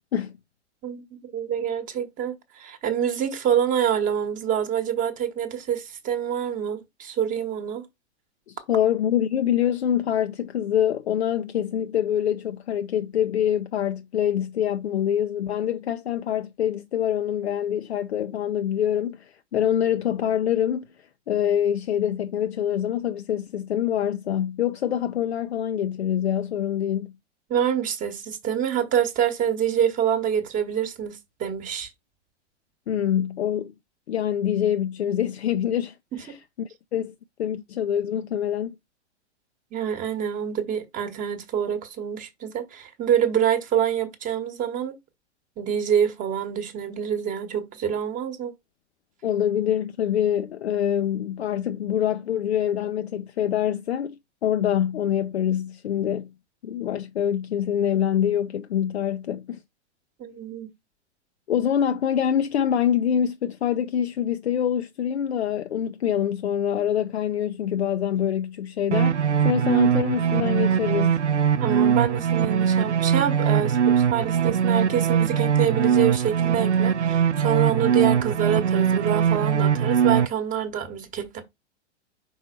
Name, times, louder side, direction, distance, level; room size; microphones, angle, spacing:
voice 1, 0.8-7.8 27.5-31.9 39.7-44.9 45.6-48.5 60.2-60.7 71.6-81.4, right 9 dB, 25° right, 1.1 m, -26 dB
voice 2, 8.5-20.9 21.3-27.1 32.9-33.7 34.1-37.1 37.4-38.7 49.2-54.2 54.4-56.3 56.6-59.6 61.5-69.2 69.4-71.2, left 9 dB, 65° left, 0.6 m, -25 dB
sound 1, 68.9-80.2, right 8 dB, 85° right, 0.6 m, -21 dB
5.5 x 4.0 x 4.4 m
figure-of-eight pair, 105°, 35 cm